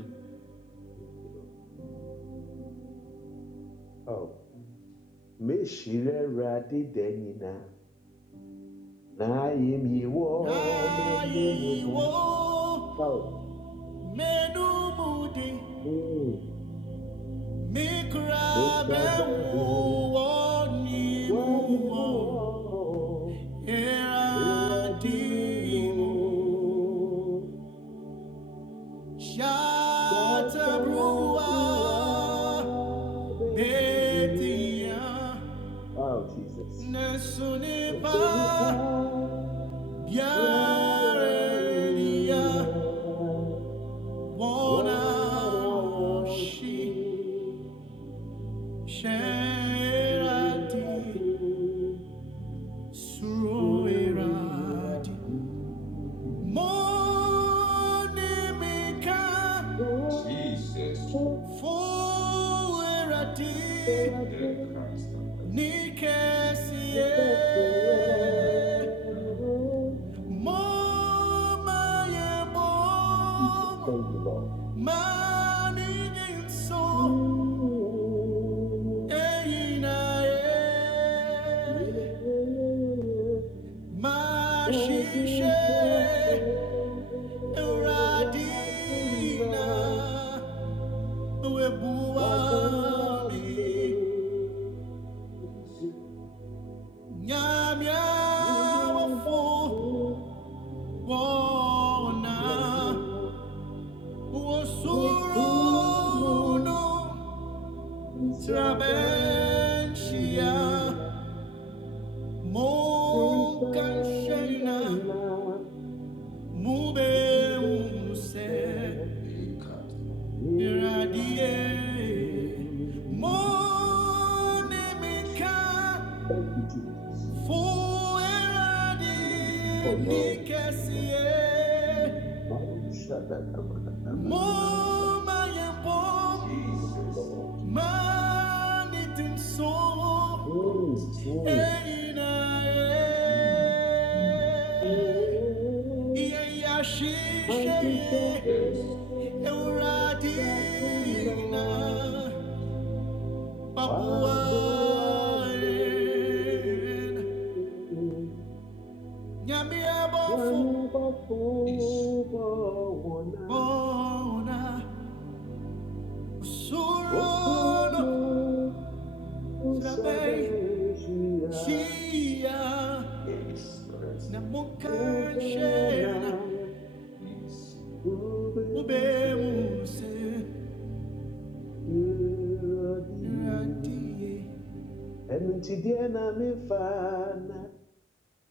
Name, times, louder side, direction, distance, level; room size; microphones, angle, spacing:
voice 1, 1.0-1.4 4.1-4.3 5.4-7.7 9.1-12.1 13.0-13.2 15.8-16.4 18.5-20.1 21.3-23.5 24.3-27.5 30.1-35.1 36.0-36.8 37.9-39.7 40.3-43.7 44.7-47.6 49.2-49.4 50.0-52.0 53.2-56.5 59.8-60.6 61.1-61.4 63.9-64.8 66.9-70.0 73.4-73.5 73.9-74.5 76.9-79.2 81.7-83.4 84.6-90.0 92.2-94.7 95.4-95.5 95.8-96.0 98.4-100.2 101.8-103.4 104.8-106.8 108.1-109.7 110.0-111.4 113.1-115.7 117.1-118.2 118.5-119.3 120.4-123.7 126.3-127.3 129.8-130.4 130.8-131.0 132.5-133.7 134.0-134.1 135.0-135.1 137.1-137.5 140.4-141.7 144.8-146.3 147.5-152.0 153.9-158.4 160.3-163.7 167.1-168.8 169.6-172.0 174.8-176.7 178.0-179.9 181.9-184.3 185.3-187.7, left 1 dB, 15° left, 0.6 m, -31 dB
voice 2, 10.5-11.2 11.9-12.8 14.2-15.1 17.8-19.2 19.6-20.7 21.0-21.1 21.5-21.7 23.7-24.7 29.4-32.6 33.6-34.3 37.0-37.1 37.4-38.7 40.1-42.6 44.4-45.5 49.0-50.5 53.2-54.3 56.5-59.6 61.6-63.2 65.5-66.5 66.9-68.8 70.4-73.7 74.9-75.7 76.7-77.1 79.1-81.8 84.0-85.0 85.4-86.4 87.6-88.2 89.2-89.9 91.4-93.1 97.3-99.7 101.1-102.9 104.4-107.0 108.5-109.8 110.3-110.9 112.5-113.9 114.3-114.4 116.6-117.6 120.6-121.7 122.0-122.2 123.2-126.0 127.5-130.2 130.5-130.7 131.1-132.1 134.3-136.4 137.7-139.0 139.6-140.3 141.5-141.8 142.2-145.2 146.3-148.3 149.4-151.0 153.8-155.6 159.5-160.6 163.5-164.1 166.7-168.0 170.1-170.3 171.7-171.8 172.1-172.3 172.6-173.0 174.9-175.3 175.6-176.0 178.9-179.3, right 4 dB, 30° right, 0.6 m, -27 dB
voice 3, 52.4-52.7 56.2-56.6 60.1-61.1 64.3-64.5 64.7-65.1 65.3-65.5 68.0-68.6 69.1-69.3 69.9-70.2 70.7-71.0 95.5-95.8 119.2-120.2 123.1-124.1 124.4-125.4 127.0-130.3 131.8-133.0 134.0-135.3 136.4-137.3 140.6-141.0 141.7-141.8 143.2-143.8 144.1-144.5 144.8-145.1 148.4-148.8 152.1-152.3 161.7-162.1 170.5-170.6 173.2-174.3 177.2-177.7 178.6-178.9 179.9-180.0, equal, 60° left, 5.1 m, -39 dB
16.5 x 11.0 x 3.1 m
head